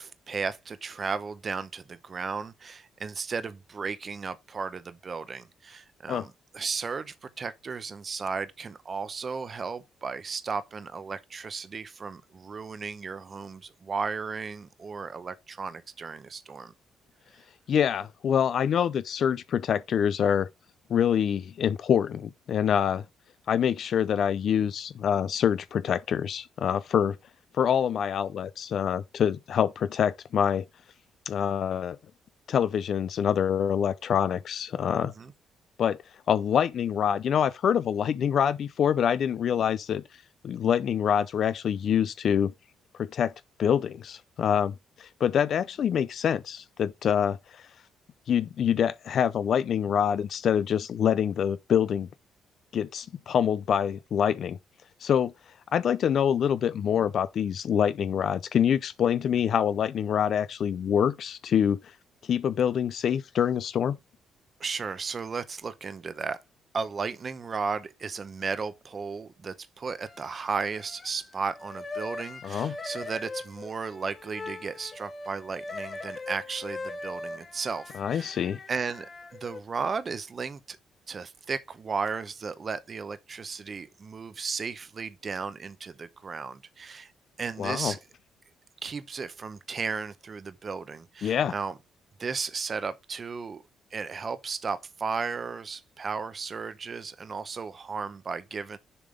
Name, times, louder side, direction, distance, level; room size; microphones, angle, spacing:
voice 1, 0.0-16.7 35.2-35.3 64.6-66.4 66.7-77.8 78.1-80.8 81.1-87.1 87.4-88.0 88.8-91.8 92.2-93.6 93.9-98.8, right 5 dB, 40° right, 0.8 m, -35 dB
voice 2, 17.7-20.5 20.9-23.0 23.5-27.2 27.5-30.6 31.3-32.0 32.5-35.1 35.8-36.0 36.3-40.0 40.4-42.5 43.0-43.3 43.6-47.7 48.3-52.1 52.7-54.6 55.0-55.3 55.7-61.8 62.3-64.0 72.4-72.8 77.9-78.6 87.6-87.9 91.2-91.5, left 8 dB, 60° left, 0.4 m, -25 dB
sound 1, 70.1-71.2 71.5-79.6, left 2 dB, 35° left, 1.2 m, -40 dB
6.9 x 3.7 x 5.0 m
cardioid pair, 90°, 0 cm